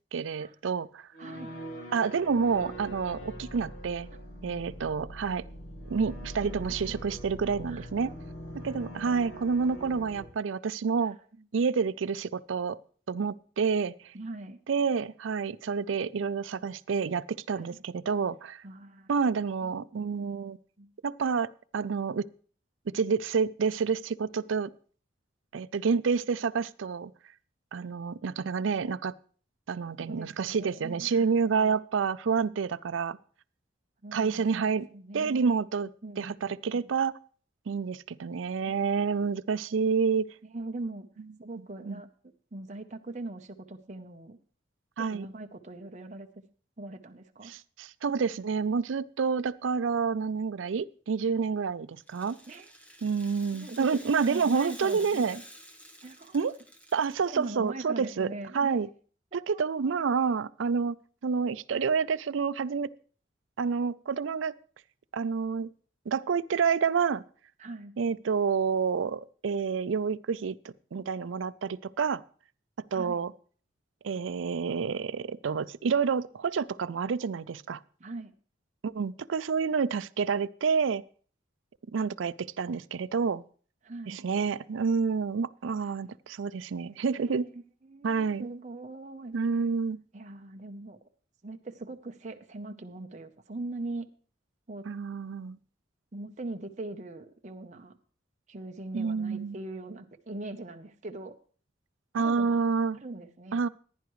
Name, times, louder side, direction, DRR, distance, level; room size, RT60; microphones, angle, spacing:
voice 1, 0.1-1.0 1.9-4.1 4.4-5.4 5.9-8.1 8.6-11.2 11.5-12.8 13.1-13.9 14.7-18.6 19.1-20.6 21.0-22.3 22.9-24.7 25.5-27.1 27.7-29.1 29.7-33.2 34.1-34.9 35.1-35.9 36.2-37.2 37.7-40.3 41.9-42.0 45.0-45.3 47.5-52.4 53.0-55.4 56.3-56.5 56.9-58.3 58.5-58.9 59.3-61.0 61.2-62.9 63.6-64.5 65.1-65.7 66.1-67.2 68.0-72.2 72.9-73.3 74.0-77.8 78.8-81.0 81.9-83.4 84.1-87.5 88.0-88.5 89.3-90.0 94.9-95.6 98.9-99.6 102.1-103.0 103.5-103.7, right 5 dB, 85° right, 17 dB, 0.4 m, -28 dB
sound 1, 1.1-10.3, equal, 85° left, 2.3 m, -42 dB
voice 2, 1.2-1.5 6.4-7.0 7.7-8.1 9.1-9.4 11.0-11.5 14.1-14.6 17.6-17.7 18.6-19.1 19.6-19.9 20.8-20.9 30.0-31.7 34.0-35.5 36.0-36.6 40.4-41.1 41.4-42.1 42.5-44.4 45.0-46.3 46.8-47.5 52.5-52.7 53.5-55.4 56.0-56.4 57.3-58.8 59.3-60.0 67.6-67.9 72.9-73.2 78.0-78.3 83.8-84.2 85.8-86.0 86.9-89.3 90.1-91.0 91.4-94.1 94.7-94.9 96.1-97.9 98.5-101.3 102.1-102.6 102.9-103.7, right 2 dB, 40° right, 5 dB, 0.7 m, -41 dB
Rattle (instrument), 52.0-57.5, equal, 5° left, 1.1 m, -50 dB
15.5 x 10.0 x 3.1 m, 0.43 s
head